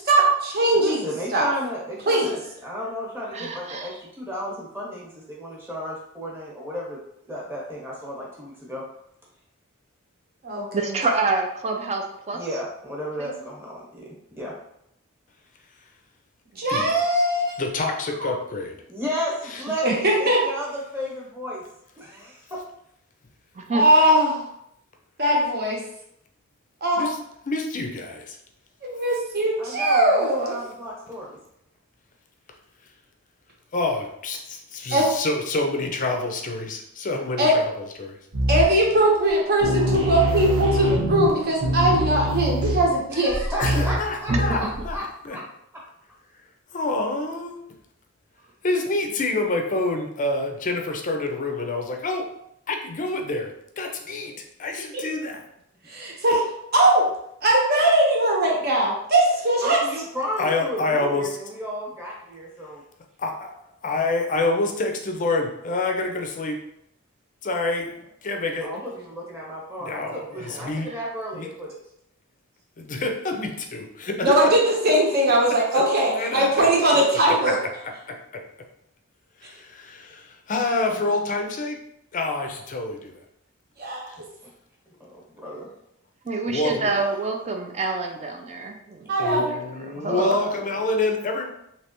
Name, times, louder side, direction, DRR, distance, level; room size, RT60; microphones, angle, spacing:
voice 1, 0.1-1.0 1.3-1.5 2.1-2.3 10.4-10.8 16.6-17.6 19.8-20.4 23.7-24.4 25.2-25.8 26.8-27.1 28.8-30.6 34.9-35.1 37.4-37.5 38.5-43.3 55.9-56.4 56.7-57.1 57.4-59.8 74.2-77.5 83.8-84.0 89.1-89.6, right 1 dB, 50° right, -2 dB, 0.9 m, -20 dB
voice 2, 0.7-8.8 12.3-14.5 18.9-21.6 22.0-22.6 29.6-31.4 43.1-45.0 45.3-45.4 59.6-62.8 68.6-71.8 85.0-85.7, equal, 10° right, -5 dB, 1.0 m, -33 dB
voice 3, 3.3-4.0 10.7-12.4 13.2-13.4 23.5-23.9 44.3-44.4 70.4-71.0 80.9-81.0 86.2-89.5 89.9-90.5, right 3 dB, 30° right, 3 dB, 0.5 m, -27 dB
voice 4, 17.6-18.7 19.4-19.6 27.0-27.2 27.5-28.3 33.7-38.2 43.6-45.4 46.7-47.5 48.6-52.2 52.7-54.3 54.6-55.4 60.4-61.4 63.2-63.5 63.8-66.6 67.4-67.9 68.2-68.7 69.8-70.9 71.3-71.5 72.8-74.5 75.7-75.8 76.1-77.0 77.5-77.6 79.7-80.2 80.5-81.8 82.1-83.1 86.5-86.9 89.2-91.5, left 2 dB, 40° left, 3 dB, 0.5 m, -27 dB
sound 1, 38.3-38.9 39.3-39.4 39.6-44.9, right 1 dB, 70° right, 1.1 m, -24 dB
3.3 x 2.9 x 2.9 m, 0.76 s
head